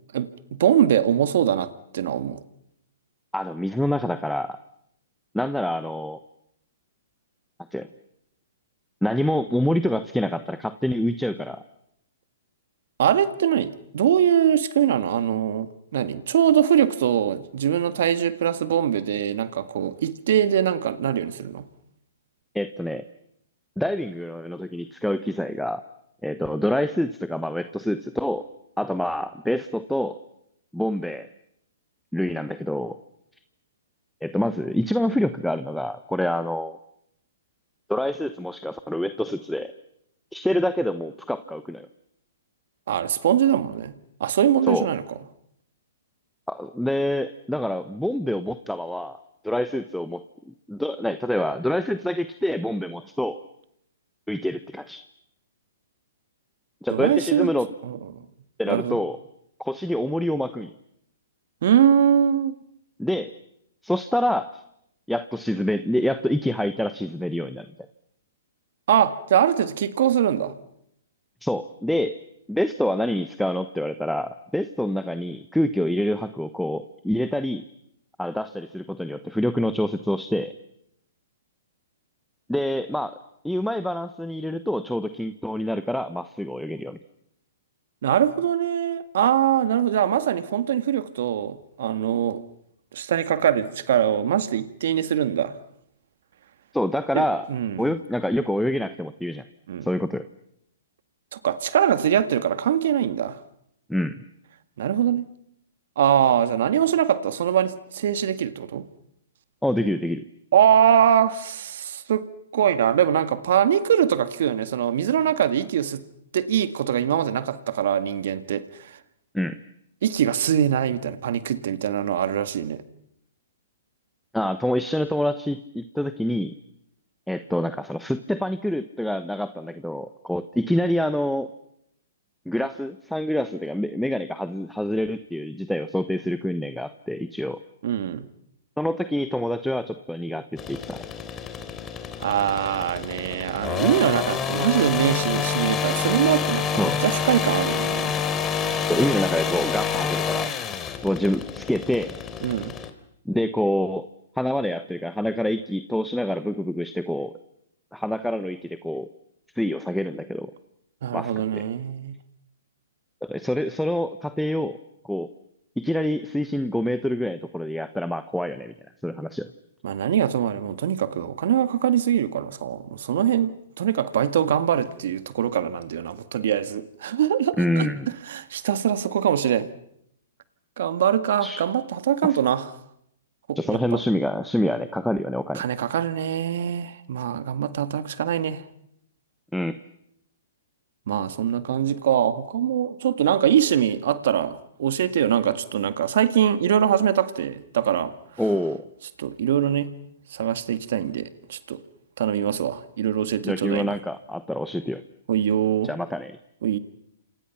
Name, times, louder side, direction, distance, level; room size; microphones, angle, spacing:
voice 1, 0.1-2.4 13.0-21.7 42.9-43.9 44.2-45.0 56.9-57.5 57.8-58.0 58.7-59.0 61.6-62.6 68.9-70.5 88.0-92.4 92.9-95.5 97.1-97.9 99.7-99.9 101.3-103.4 104.8-105.3 106.0-108.9 110.5-112.3 112.5-116.0 116.3-118.9 120.0-122.8 137.8-138.3 142.2-148.1 152.4-152.8 161.0-162.2 169.8-177.9 178.3-179.7 180.8-182.7 183.5-184.0 185.5-188.6 191.1-198.1 199.2-199.9 200.3-201.8 202.2-203.9 205.3-205.9 206.6-206.8, right 10 dB, 60° right, 1.9 m, -22 dB
voice 2, 3.3-4.6 5.3-6.2 7.7-7.9 9.0-11.6 22.5-23.0 23.8-25.8 26.2-28.4 28.8-30.2 30.7-31.3 32.1-33.0 34.2-36.8 37.9-39.7 40.3-41.9 44.7-44.9 46.5-49.2 49.4-53.4 54.3-55.0 56.8-57.7 58.6-59.2 59.6-60.7 63.0-63.3 63.8-64.6 65.1-67.7 71.4-72.2 72.5-77.6 78.2-80.5 82.5-83.2 83.4-87.0 96.7-97.4 97.8-99.4 99.8-100.2 103.9-104.1 109.6-110.2 119.3-119.6 124.3-126.5 127.3-131.5 132.5-137.6 138.8-141.0 146.8-147.0 148.9-150.5 151.0-152.1 153.2-154.1 154.4-157.3 157.9-159.1 159.5-160.5 161.1-161.6 163.3-164.8 165.0-165.3 165.8-168.7 169.0-169.5 177.6-178.1 181.4-181.6 182.2-182.3 183.6-185.6 189.5-189.8 198.4-198.8 203.4-205.0 205.8-206.4, left 1 dB, ahead, 1.1 m, -26 dB
sound 1, 140.6-152.9, left 7 dB, 20° left, 3.1 m, -28 dB
30.0 x 27.0 x 6.0 m
hypercardioid pair, 125°, 0 cm